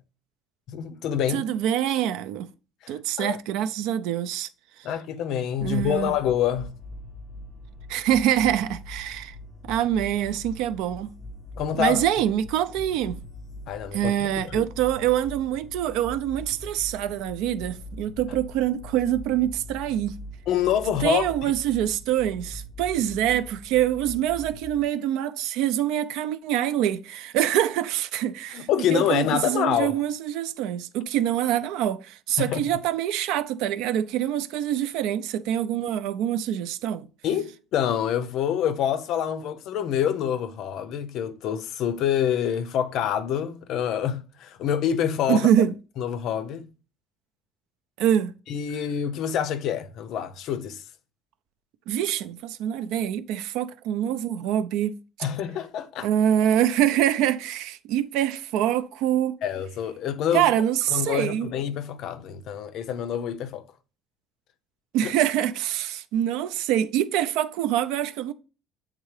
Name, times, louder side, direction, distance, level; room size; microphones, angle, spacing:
voice 1, 0.7-1.4 2.8-3.4 4.8-6.7 11.6-12.0 13.7-14.1 14.4-14.6 20.5-21.2 28.5-30.0 32.4-32.6 37.2-45.5 46.0-46.7 48.5-50.8 55.2-56.1 59.4-60.5 60.9-63.6 65.0-65.1, left 9 dB, 55° left, 0.6 m, -26 dB
voice 2, 1.3-2.5 2.9-4.5 5.6-6.1 7.9-9.4 9.6-11.1 11.8-13.2 13.9-20.2 21.0-37.1 45.3-45.7 48.0-48.3 51.9-55.0 56.0-59.4 60.3-61.5 64.9-68.3, right 11 dB, 85° right, 0.5 m, -25 dB
sound 1, 5.6-24.8, left 1 dB, 10° left, 1.3 m, -42 dB
8.2 x 3.6 x 3.2 m
cardioid pair, 180°, 0 cm